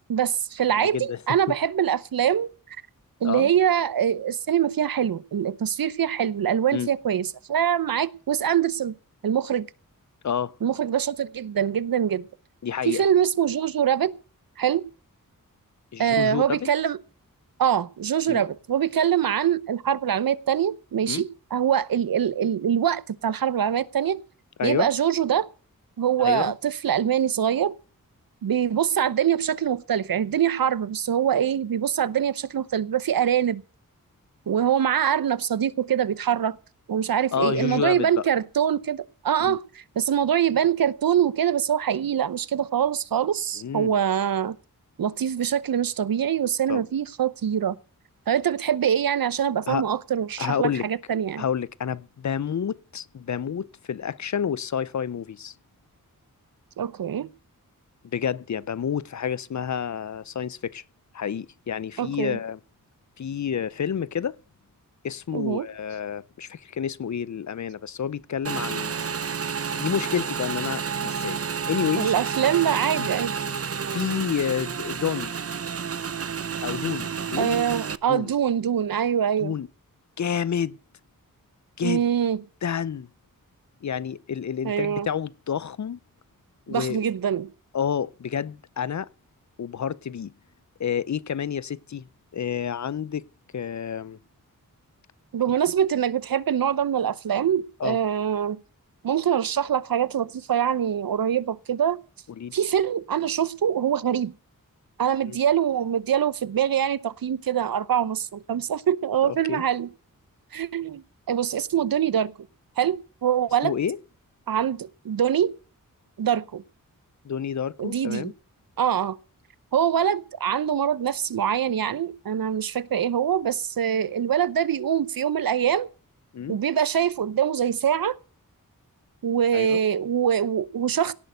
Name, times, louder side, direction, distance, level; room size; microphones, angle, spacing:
voice 1, 0.1-2.8 3.2-8.9 9.2-9.7 10.6-12.3 12.8-14.1 14.6-14.8 16.0-17.0 17.6-24.2 24.6-25.5 26.0-27.7 28.4-33.6 34.5-36.6 36.9-39.0 39.2-44.6 45.0-47.8 48.3-51.5 56.8-57.3 62.0-62.4 65.3-65.7 71.9-73.3 77.4-79.6 81.8-82.4 84.6-85.1 86.7-87.5 95.3-98.6 99.0-102.0 102.5-104.3 105.0-109.9 110.5-111.0 111.3-112.3 112.8-113.8 114.5-114.8 115.0-115.5 116.2-116.6 117.8-118.3 118.8-119.2 119.7-125.9 126.5-128.2 129.2-131.1, right 9 dB, 80° right, 0.8 m, -24 dB
voice 2, 0.8-1.2 3.2-3.5 6.7-6.9 10.2-10.6 12.6-13.0 15.9-16.7 18.3-18.4 21.1-21.2 24.6-24.9 26.2-26.5 37.3-38.2 39.4-39.6 43.6-43.9 46.7-46.8 49.7-49.9 50.4-50.9 51.4-55.5 58.0-60.8 61.1-62.6 63.2-64.4 65.0-69.0 69.7-72.1 72.9-73.1 73.9-75.3 76.6-77.6 78.1-78.3 79.4-79.7 80.2-80.8 81.8-82.0 82.6-83.1 83.8-86.0 86.7-87.0 87.7-89.1 89.6-90.3 90.8-92.1 92.3-93.2 93.5-94.2 97.8-98.0 102.4-102.5 105.2-105.4 109.2-109.6 113.6-114.0 117.2-118.3 126.3-126.6 129.5-129.8, left 8 dB, 55° left, 0.6 m, -29 dB
Motorcycle / Engine, 68.4-78.0, right 6 dB, 45° right, 0.7 m, -30 dB
17.5 x 6.7 x 7.9 m
wide cardioid pair, 95°, 34 cm